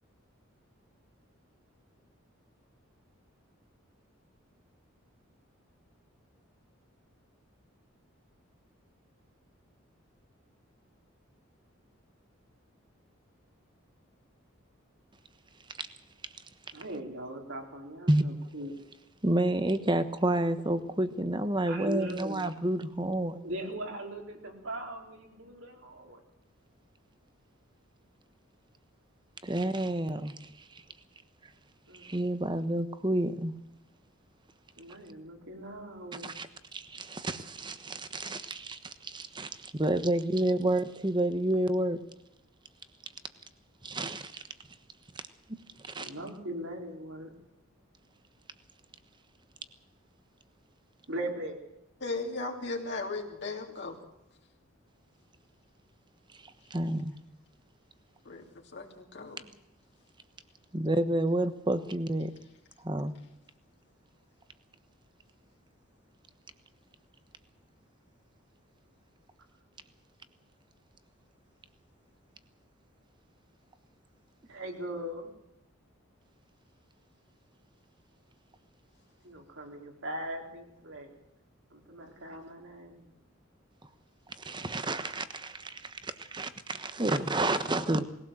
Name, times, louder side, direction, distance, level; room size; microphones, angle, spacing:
voice 1, 16.7-18.8 21.7-22.5 23.3-26.2 31.9-32.1 34.8-36.4 45.9-47.3 51.1-51.6 74.5-75.3 79.2-81.2 81.7-83.1, right 1 dB, 70° right, 4.3 m, -40 dB
voice 2, 19.2-23.4 29.4-30.8 31.9-33.5 34.9-35.0 36.2-42.0 43.8-44.4 45.1-45.2 45.8-46.1 56.7-57.1 60.7-62.3 62.8-63.1 84.3-88.0, right 1 dB, 20° right, 1.2 m, -30 dB
voice 3, 52.0-54.0 58.2-59.4, left 3 dB, 55° left, 3.0 m, -37 dB
21.0 x 16.5 x 7.7 m
head